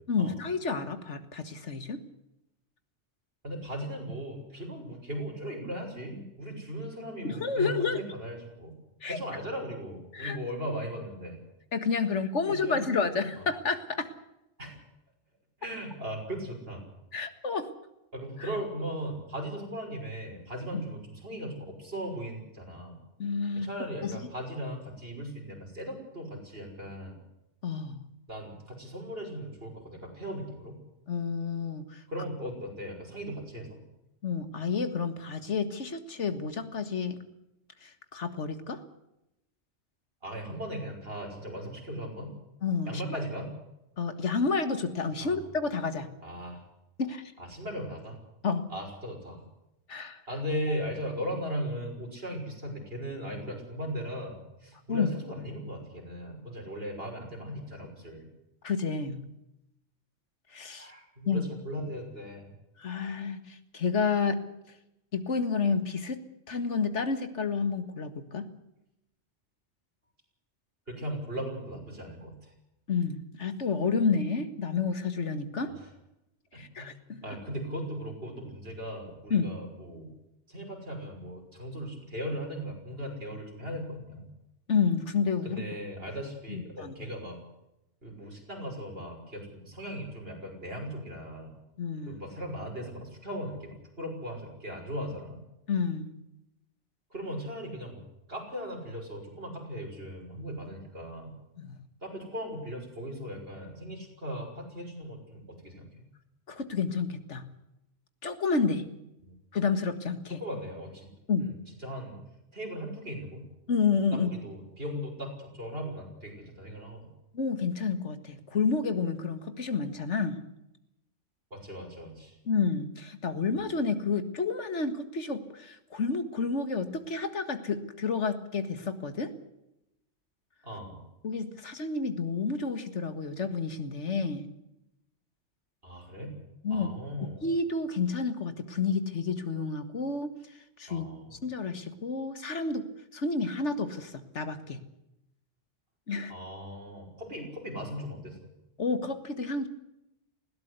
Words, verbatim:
어, 사이즈 알아? 바, 바지 사이즈? 근데 바지는 뭐 기본 뭐 개복은 좀 입으려 해야지. 우리 주는 사람이 뭐 받는 거니까 받아야지 뭐. 대충 알잖아 그리고 우리 뭐 얼마 많이 받는데. 야, 그냥 그럼 꼬무줄 사실 바지로 하자. 어. 아 그것도 좋다. 어, 아 근데 그러면 바지도 선물한 김에 바지만 음, 주면 좀 성의가 좀 없어 보이잖아. 음, 차라리 약간 바지? 바지랑 같이 입을 수 있는 약간 셋업도 같이 약간 어, 난 같이 선물해주면 좋을 것 같아. 약간 페어 느낌으로. 어, 그, 그런 거 어때? 약간 상의도 같이 해서. 어, 아예 그럼 바지에 티셔츠에 모자까지 가버릴까? 아 그냥 한 번에 그냥 다 진짜 완성시켜줘 한번. 어, 신발, 양말까지 가? 어, 양말도 좋다. 어, 신발 아, 빼고 다 가자. 아, 아 신발 빼고 나가? 어, 아 좋다 좋다. 아 근데 알잖아 너랑 나랑은 옷 취향이 비슷한데 걔는 아예 우리랑 정반대라 우리랑 응, 세수가 안 입은 것 같아 걔는. 뭔지 알지? 원래 마음에 안 들면 안 입잖아 옷을. 그지. 그래서 그냥, 잘 골라야 되는데. 아, 걔가 입고 있는 거라면 비슷한 건데 다른 색깔로 한번 골라볼까? 그렇게 한번 골라보는 것도 나쁘지 않을 것 같아. 음, 아, 또 어렵네. 남의 옷 사주려니까. 아 근데 그것도 그렇고 또 문제가 응, 우리가 뭐 생일 파티하면 뭐 장소를 좀 대여를 하든가 공간 대여를 좀 해야 될 거 아니야. 응, 근데 우리 근데 알다시피 어 난, 걔가 막 그 뭐 식당 가서 막 걔가 좀 성향이 좀 약간 내향 쪽이라 그 음, 막 사람 많은 데서 막 술 타고 이렇게 막 부끄럽고 하죠. 걔 안 좋아하잖아. 음, 그러면 차라리 그냥 뭐 카페 하나 빌려서 조그만 카페 요즘 한국에 많으니까 카페 조그만 거 빌려서 거기서 약간 생일 축하 파티 해주는 건 좀 어떻게 생각해? 그것도 괜찮겠다. 조그만데 음, 부담스럽지 않게. 조그만데 어 진, 응, 음, 진짜 한 테이블 한두 개 있는 곳? 응, 딱 응, 응. 우리도 비용도 딱 적절하고 난 되게 괜찮다 생각을 하거든. 오, 괜찮을 것 같아. 골목에 보면 그런 커피숍 많잖아. 맞지 맞지 맞지. 음, 나 얼마 전에 그 조그만한 커피숍 골목 골목에 어떻게 하다가 드, 들어가게 됐었거든? 어. 거기 사장님이 너무 좋으시더라고, 여자분이신데. 아 그래? 어, 아. 거기도 괜찮을 것 같아. 분위기 되게 조용하고, 주인 아. 친절하시고, 사람도, 손님이 하나도 없었어. 나밖에. 아. 커피 커피 맛은 좀 어땠어? 오, 커피도 향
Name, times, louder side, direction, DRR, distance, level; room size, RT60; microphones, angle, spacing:
voice 1, 0.1-2.0 7.2-8.0 9.0-9.2 10.1-10.4 11.7-14.1 17.1-17.7 18.4-18.5 20.7-20.8 23.2-23.7 24.0-24.2 27.6-28.1 31.1-32.0 34.2-37.2 37.8-38.8 42.6-43.0 44.0-46.1 47.0-47.2 48.4-48.7 49.9-50.2 54.9-55.1 58.6-59.3 60.5-60.9 61.3-61.4 62.8-64.5 65.1-66.2 66.5-68.5 72.9-75.7 76.5-77.2 79.3-79.5 84.7-85.6 86.5-86.9 91.8-92.2 95.7-96.1 101.6-101.8 106.5-107.5 108.2-108.8 109.5-110.4 111.3-111.6 113.7-114.3 117.3-120.4 122.5-129.3 131.2-134.5 136.6-136.9 137.4-140.4 140.8-141.0 141.3-142.8 143.1-144.8 146.1-146.3 148.8-149.7, left 5 dB, 85° left, 10 dB, 2.1 m, -30 dB
voice 2, 3.4-8.7 9.1-11.4 12.5-13.4 14.6-14.8 15.6-16.8 18.1-23.0 23.6-27.1 28.3-30.8 32.1-33.8 40.2-42.3 42.8-43.5 45.2-45.4 46.2-46.6 47.4-48.2 48.7-49.4 50.3-58.3 60.8-62.5 70.9-72.5 75.7-75.9 76.5-76.9 77.2-80.1 80.5-84.3 85.4-87.4 88.0-91.5 92.1-95.4 97.1-98.0 98.3-101.3 102.0-106.0 109.2-109.3 110.4-111.1 111.4-112.2 112.5-113.4 114.1-117.1 121.5-122.4 123.6-123.7 130.6-131.0 135.8-136.3 136.7-137.5 140.9-141.4 146.3-148.4, equal, 55° right, 1 dB, 6.3 m, -38 dB
20.5 x 17.0 x 8.2 m, 0.87 s
omnidirectional pair, 1.2 m